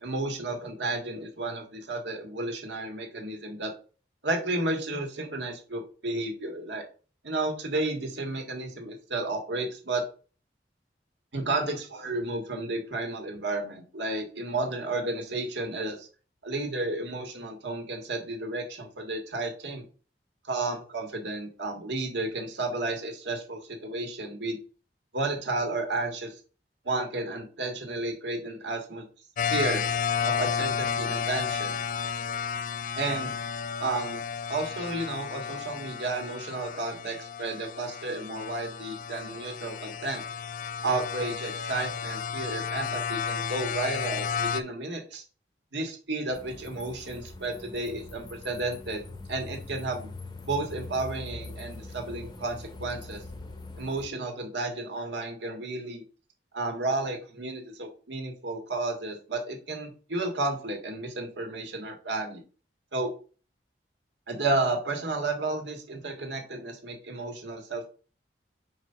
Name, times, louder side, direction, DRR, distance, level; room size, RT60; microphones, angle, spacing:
voice 1, 0.0-3.7 4.2-6.8 7.2-10.0 11.3-16.1 16.4-19.8 20.4-24.6 25.1-26.4 26.8-29.0 29.5-29.8 30.2-31.8 32.9-33.3 33.8-34.2 34.5-40.3 40.8-45.2 45.7-49.0 49.3-50.1 50.4-53.2 53.8-56.0 56.5-62.4 62.9-63.1 64.3-67.9, right 2 dB, 85° right, 2 dB, 1.6 m, -32 dB
sound 1, 29.4-44.6, left 6 dB, 45° left, 0.4 m, -32 dB
sound 2, 46.3-54.1, left 2 dB, 25° left, 0.7 m, -42 dB
4.7 x 4.1 x 5.5 m, 0.38 s
head